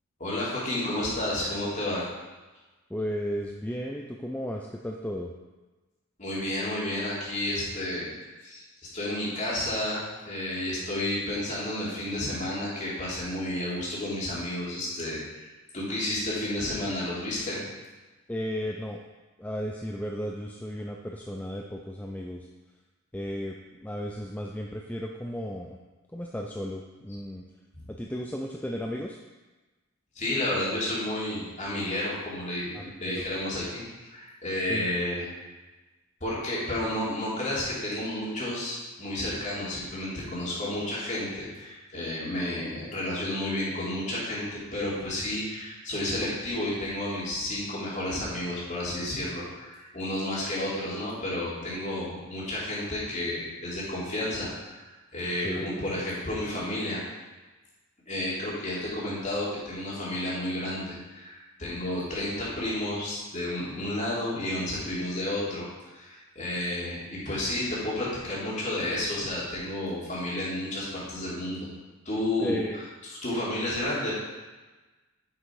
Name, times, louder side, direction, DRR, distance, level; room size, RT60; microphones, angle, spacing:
voice 1, 0.2-2.1 6.2-8.1 8.4-8.6 8.9-15.4 15.7-17.6 27.7-27.8 30.1-35.3 36.2-54.8 55.1-57.0 58.1-71.7 72.0-72.6 73.2-74.1, left 1 dB, 35° left, -7 dB, 3.3 m, -31 dB
voice 2, 2.9-5.3 18.3-19.0 19.4-22.5 23.1-25.8 26.1-27.4 28.0-29.2 32.7-33.3 34.7-34.9 55.4-55.9 72.4-72.8, equal, 5° left, 0 dB, 0.5 m, -34 dB
9.8 x 6.5 x 4.8 m, 1.2 s
head